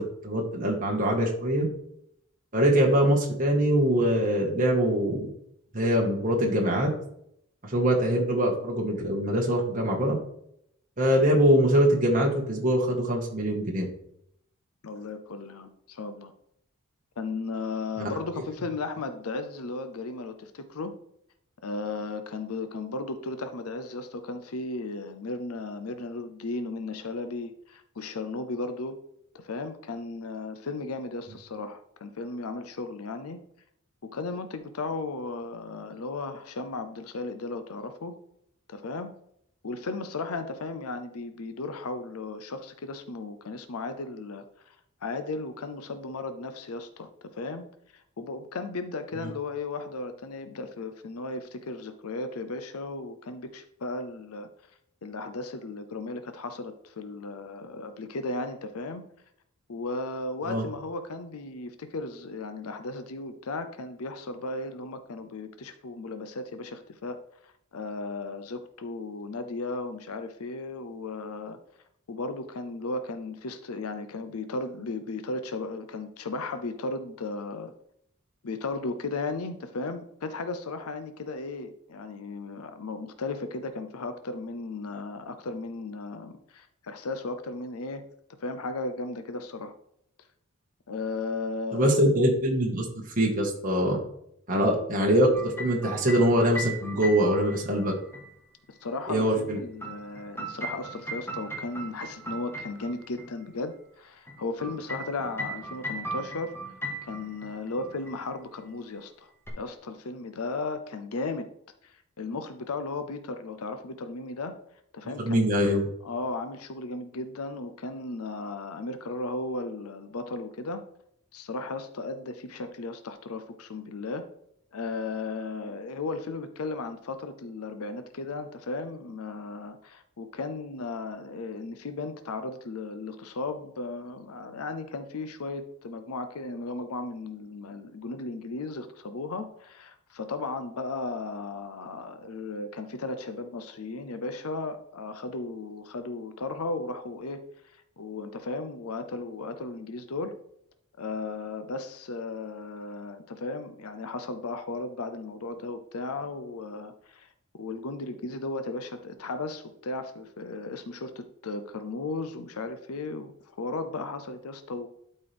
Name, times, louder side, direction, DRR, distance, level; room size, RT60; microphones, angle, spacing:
voice 1, 0.0-1.7 2.5-5.3 5.7-6.9 7.6-10.1 11.0-13.9 18.0-18.1 60.5-60.6 91.7-92.8 93.2-94.0 94.5-97.9 99.1-99.6 115.2-115.9, equal, 40° right, -2 dB, 1.5 m, -23 dB
voice 2, 14.8-16.3 17.2-20.9 21.6-29.0 29.3-33.4 34.0-38.1 38.7-39.1 39.6-44.8 45.0-47.7 47.9-54.5 55.0-59.0 59.7-67.2 67.4-71.6 72.1-77.7 78.4-88.0 88.4-89.7 90.9-92.0 98.7-106.5 107.0-109.3 109.6-111.5 111.8-114.5 114.9-115.5 116.0-120.8 121.3-124.3 124.7-147.4 148.0-150.3 151.0-157.3 157.5-164.9, left 3 dB, 90° left, 9 dB, 0.6 m, -35 dB
sound 1, 95.3-98.3 99.5-103.3 104.3-107.5 107.8-108.2 109.5-109.6, right 1 dB, 10° left, 1.5 m, -38 dB
12.0 x 4.4 x 3.4 m, 0.72 s
head